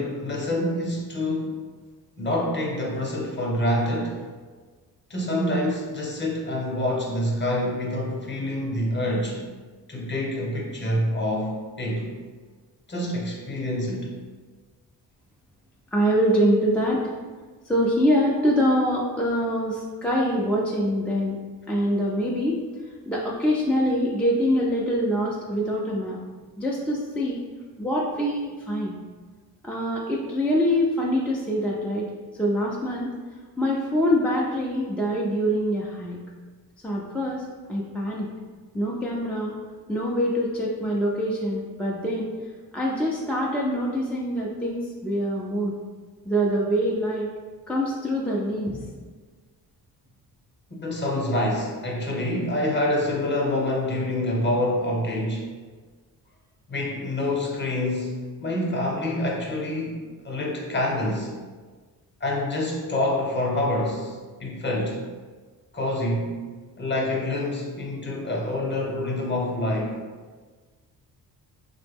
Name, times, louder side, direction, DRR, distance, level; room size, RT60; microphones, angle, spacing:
voice 1, 0.0-1.6 2.2-4.2 5.1-9.4 9.9-12.1 12.9-14.1 50.7-55.5 56.7-61.3 62.2-65.0 65.7-66.4 66.8-70.0, left 1 dB, 30° left, -2 dB, 0.8 m, -26 dB
voice 2, 15.9-17.1 17.6-21.3 21.7-22.6 23.1-26.2 26.6-27.4 27.8-28.9 29.6-33.1 33.6-36.2 36.8-38.3 38.7-39.5 39.9-42.3 42.7-45.7 46.2-47.3 47.7-48.9, equal, 5° left, -5 dB, 0.3 m, -24 dB
3.2 x 2.0 x 3.4 m, 1.4 s
cardioid pair, 85°, 39 cm